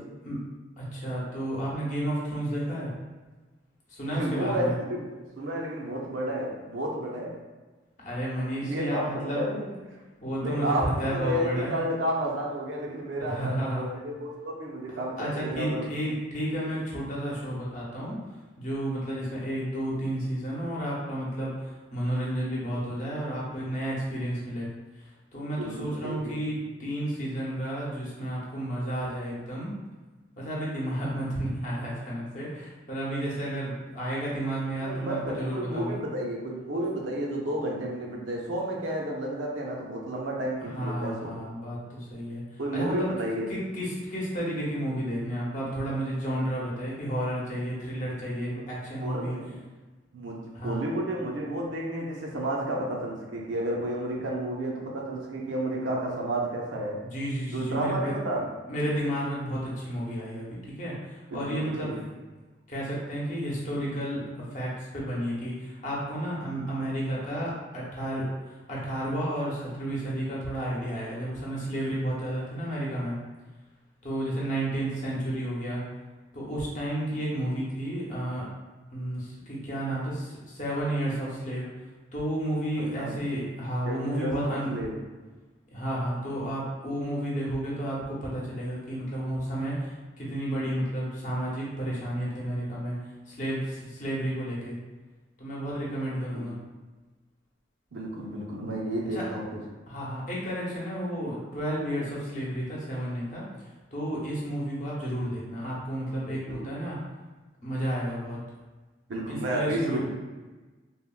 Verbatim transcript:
उम, अच्छा, तो आपने गेम ऑफ थ्रोन्स देखा है? सुना है उसके सुना बारे है में? लेकिन सुना है लेकिन बहुत बड़ा है, बहुत बड़ा है। अरे मनीष ये जी, तो आप आप मतलब, वो तो नहीं, मुझे पता है आपके बहुत बड़ा है। कारण काम आसान हो गया, लेकिन मेरा मेरे दोस्तों भी मुझे काम अच्छा, करने दिया ठीक उन्होंने। ठीक ठीक है, मैं एक छोटा सा शो बताता हूँ, जो मतलब जिसमें एक दो तीन सीजन हो और आपका मतलब मनोरंजन भी बहुत हो जाए और आपको एक नया एक्सपीरियंस मिले। तो मैं तो सोच रहा हूँ कि तीन सीजन का जिसमें आपको मज़ा आ जाए एकदम। बस अभी दिमाग में तो नहीं आ रहा है अचानक से, पर अभी जैसे अगर आएगा दिमाग में यार कोई तो मैं आपको बात नहीं, ज़रूर कोई मूवी बताऊंगा। बताइए, कोई मूवी बताइए जो दो घंटे में निपट जाए। शो में क्या है, जब लग जाते हैं ना तो बहुत लंबा टाइम खींच लेता है हाँ शो। हाँ, बात तो सही है। कोई अच्छा मूवी मतलब कि, बताइए। कि, किस किस तरीके की मूवी देखनी है आपको? आप थोड़ा मुझे जॉनरा बताइए कि हॉरर चाहिए, थ्रिलर चाहिए, एक्शन और मूवी। मुझ हाँ। बॉलीवुड है, मुझे वो देखनी है जिससे समाज का पता चल सके, कि अगर कोई अमेरिकन मूवी है तो पता चल सके कि अमेरिका का समाज कैसा है। जी जी जी जो जी, मेरे ड्रामा नहीं मेरे होता। मेरे दिमाग में बहुत अच्छी मूवी आई अभी, ठीक है। और ये बिल्कुल मतलब बताइए। कह सकते हैं कि हिस्टोरिकल फैक्ट्स पे बनी है, कि आपको ना अम- अमेरिका का अठारह अठारहवा और सत्रहवीं सदी का थोड़ा आइडिया आएगा, जब उस समय स्लेवरी बहुत ज़्यादा थी ना अमेरिका में। तो जैसे नाइनटीन्थ सेंचुरी हो गया, तो उस टाइम की एक मूवी थी आ, न, स- कि क्या नाम था, सेवन ईयर्स ऑफ स्लेव। तो वो मूवी अच्छा, ऐसे, हाँ वो सेवन मूवी इयर्स बहुत ऑफ अन स्लेव। हाँ हाँ, तो आप वो मूवी देखोगे तो आपको पता चलेगा कि मतलब वो समय कितनी बड़ी मतलब सामाजिक परेशानियां थी अमेरिका में, स्लेव स्लेवरी को लेके। तो मैं बहुत रिकमेंड करूँगा। बिल्कुल बिल्कुल, मैं ये अच्छा, देखता हूँ फिर। हाँ हाँ, एक करेक्शन है, वो ट्वेल्व ईयर्स ऑफ स्लेवरी था, सेवन नहीं था। तो इस मूवी को आप जरूर देखना, आपको मतलब एक होता है ना, मज़ा आएगा बहुत, बिल्कुल, मैं अभी इंस्पिरेशन शुरू मिले।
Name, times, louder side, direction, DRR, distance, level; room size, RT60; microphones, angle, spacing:
voice 1, 0.8-2.9 4.0-4.7 8.0-9.4 10.2-11.8 13.2-13.9 15.2-18.1 18.6-21.5 21.9-24.7 25.3-29.7 30.4-36.0 40.7-42.4 42.7-43.1 43.5-49.4 50.5-50.8 57.1-58.1 58.7-60.9 61.3-62.0 62.7-64.2 64.5-68.2 68.7-73.1 74.0-75.8 76.3-78.4 78.9-81.6 82.1-84.7 85.7-93.0 93.3-94.7 95.4-96.6 99.1-99.2 99.9-103.4 103.9-107.0 107.6-108.4 109.3-110.0, right 1 dB, 40° left, -6 dB, 0.7 m, -31 dB
voice 2, 4.1-7.4 8.6-9.7 10.4-15.8 25.5-26.4 34.8-41.4 42.6-43.5 48.5-48.7 49.0-49.5 50.1-57.0 57.5-58.5 61.3-62.0 83.0-83.3 83.8-85.0 96.3-96.5 97.9-99.6 106.4-106.7 109.1-110.0, right 1 dB, 80° right, -2 dB, 0.6 m, -31 dB
3.4 x 2.1 x 2.3 m, 1.2 s
head